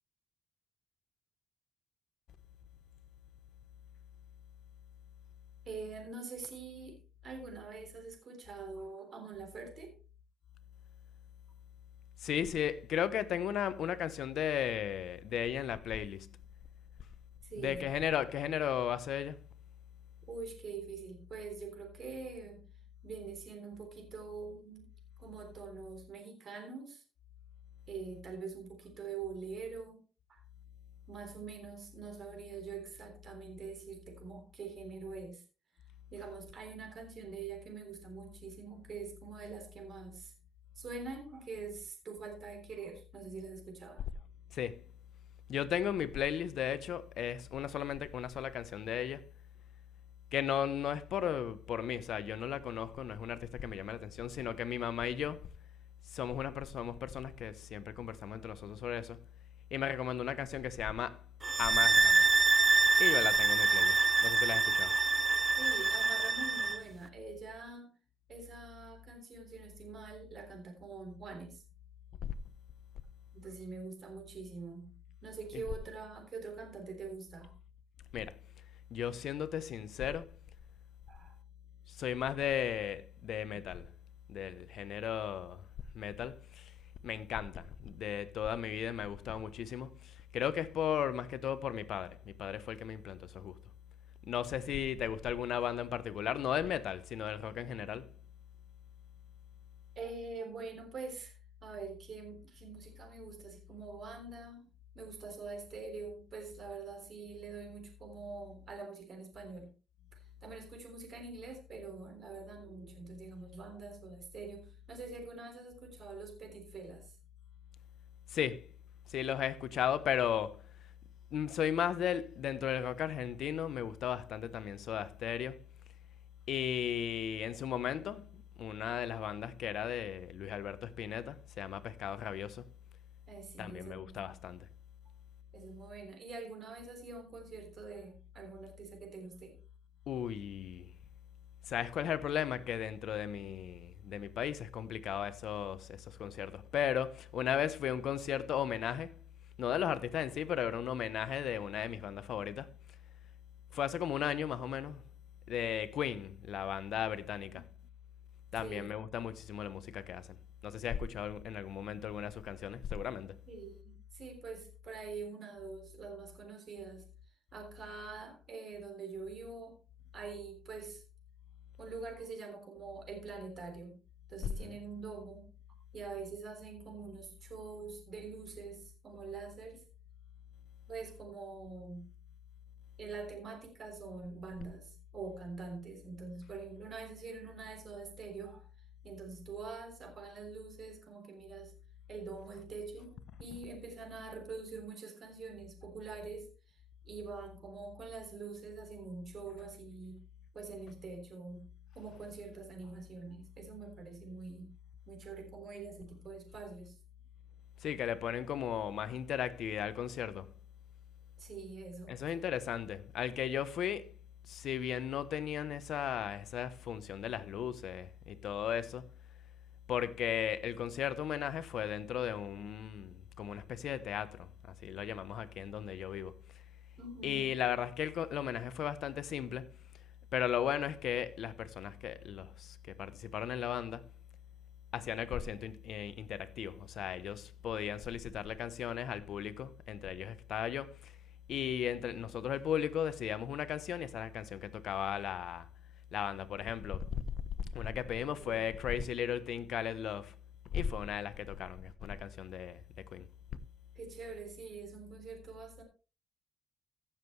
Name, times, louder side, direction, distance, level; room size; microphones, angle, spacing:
voice 1, 5.7-10.0 17.4-17.9 20.3-22.6 23.0-24.9 25.2-27.0 27.9-30.0 30.3-30.4 31.1-35.4 36.1-40.3 40.8-44.0 65.6-68.0 68.3-71.6 73.3-74.9 75.2-77.5 81.1-81.4 100.0-109.7 110.1-117.2 133.3-134.3 135.5-139.6 157.5-157.6 158.6-158.9 163.5-167.1 167.5-169.8 170.1-171.0 171.8-174.0 174.3-175.5 175.9-179.9 180.9-182.1 183.0-188.6 189.0-191.7 192.1-196.8 197.1-200.2 200.5-201.7 202.0-204.7 205.1-206.9 211.4-212.2 227.0-227.5 248.2-248.6 254.0-255.8, right 4 dB, 50° right, 3.6 m, -45 dB
voice 2, 12.2-16.4 17.6-19.4 44.5-44.8 45.5-49.3 50.3-55.5 56.1-59.2 59.7-61.2 61.6-62.3 63.0-65.0 72.2-72.3 75.5-75.6 78.1-78.4 78.9-80.3 81.9-83.9 84.3-85.7 85.9-86.7 87.0-93.6 94.2-98.1 118.3-118.7 119.1-120.7 121.3-125.6 126.5-132.7 133.6-134.7 140.1-140.9 141.7-149.2 149.6-152.7 153.7-155.0 155.5-157.6 158.5-160.4 160.6-163.4 174.4-174.7 207.8-210.5 212.1-214.2 214.5-219.1 219.9-226.4 227.2-229.8 230.3-234.1 234.9-241.1 241.5-245.7 246.1-250.4 250.7-253.3, left 9 dB, 75° left, 0.9 m, -36 dB
sound 1, 61.4-66.8, right 3 dB, 30° right, 0.7 m, -26 dB
16.0 x 7.3 x 3.3 m
cardioid pair, 90°, 0 cm